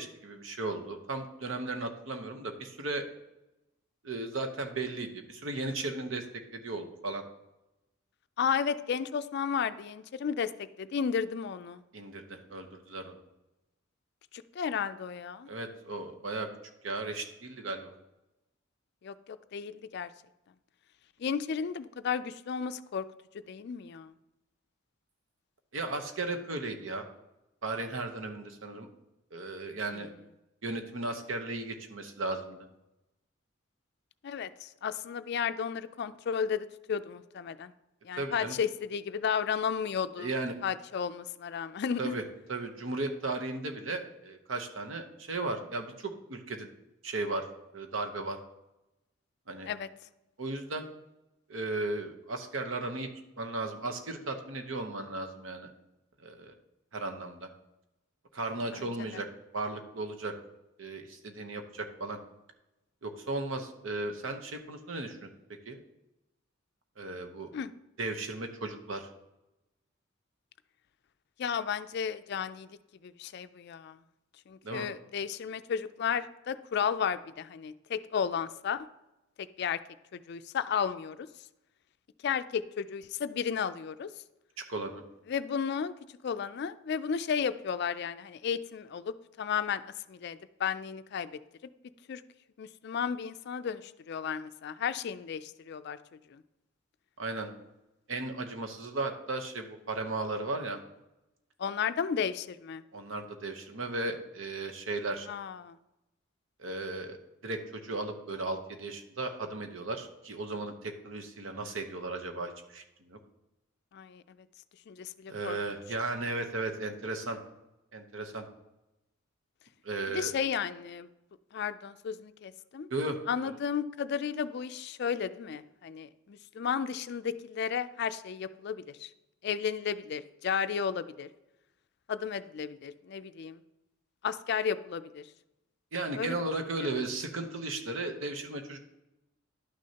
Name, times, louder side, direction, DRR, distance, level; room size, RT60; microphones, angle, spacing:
voice 1, 0.0-3.1 4.0-6.2 6.5-7.2 11.9-13.2 15.5-16.5 16.8-17.9 25.7-27.0 27.6-28.9 29.3-30.1 30.6-32.7 38.2-38.6 40.2-40.5 42.0-42.2 42.5-46.7 47.0-47.5 47.7-48.4 49.5-49.7 50.4-50.9 51.5-53.1 53.4-55.7 56.2-56.5 56.9-57.5 58.3-59.3 59.5-60.3 60.8-62.2 63.0-65.3 65.7-65.8 67.0-67.5 68.0-69.1 74.6-74.9 84.7-85.0 97.2-97.5 98.1-100.8 102.9-105.3 106.6-107.2 107.4-113.2 115.3-117.4 117.9-118.5 119.8-120.3 122.9-123.2 123.4-123.5 135.9-138.8, right 2 dB, 75° right, 5 dB, 0.9 m, -35 dB
voice 2, 8.4-10.5 10.8-11.8 14.3-15.5 19.0-20.1 21.2-23.0 23.5-24.1 29.9-30.0 34.2-37.7 38.0-40.3 40.6-42.2 49.7-49.9 58.8-58.9 67.5-67.7 71.4-72.7 73.0-74.0 74.5-78.9 79.4-79.8 80.1-81.3 82.2-84.1 85.3-85.9 86.2-89.8 90.1-91.4 92.1-92.2 92.6-96.0 96.3-96.4 101.6-102.8 105.3-105.8 113.9-114.2 114.9-115.6 120.1-121.1 121.5-122.9 123.3-129.1 129.4-131.3 132.1-133.6 134.2-135.3 136.2-136.4 136.8-136.9, left 7 dB, 55° left, 13 dB, 0.3 m, -33 dB
11.5 x 6.2 x 2.9 m, 0.94 s
head